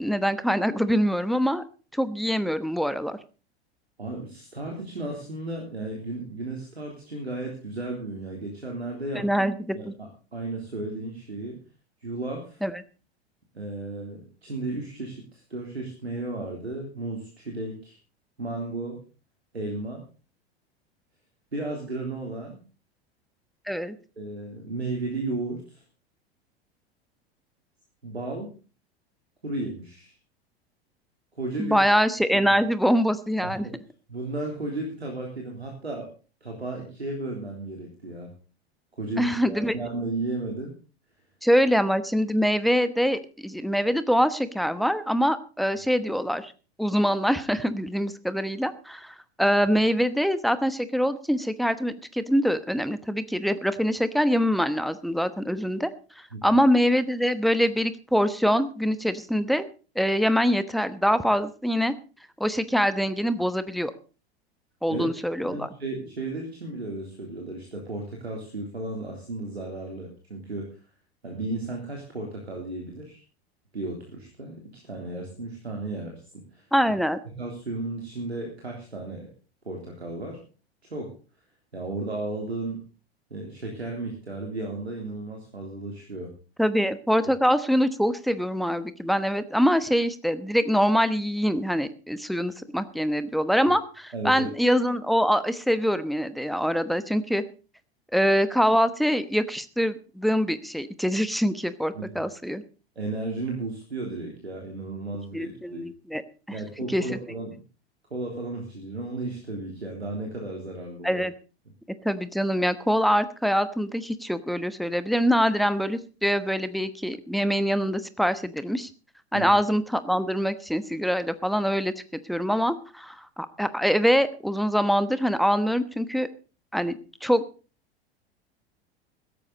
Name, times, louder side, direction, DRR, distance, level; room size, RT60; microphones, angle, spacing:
voice 1, 0.0-1.6 1.9-3.2 9.1-9.9 12.6-12.7 23.7-24.0 31.6-33.7 39.2-39.7 41.4-46.5 46.8-55.9 56.4-59.7 59.9-61.9 62.4-63.9 64.8-65.7 76.7-77.2 86.6-97.4 98.1-102.6 105.3-106.2 106.5-106.6 106.9-107.2 111.0-111.3 112.0-118.9 119.3-126.3 126.7-127.4, equal, ahead, 13 dB, 1.1 m, -24 dB
voice 2, 4.0-9.3 9.7-11.6 12.0-12.6 13.5-18.0 18.4-19.0 19.5-20.0 21.5-22.6 24.2-25.8 28.0-28.5 29.4-30.1 31.4-31.8 32.3-32.6 33.4-33.8 34.1-36.1 36.4-38.3 39.0-40.7 56.3-56.6 64.9-65.1 65.4-70.8 71.2-73.2 73.7-76.6 77.4-79.3 79.7-80.4 80.9-81.1 81.7-82.8 83.3-86.3 94.1-94.5 101.9-102.1 103.0-105.8 106.5-107.6 108.1-111.3 119.3-119.5, right 2 dB, 80° right, 0 dB, 3.5 m, -34 dB
16.0 x 13.5 x 4.1 m, 0.36 s
figure-of-eight pair, 85°, 32 cm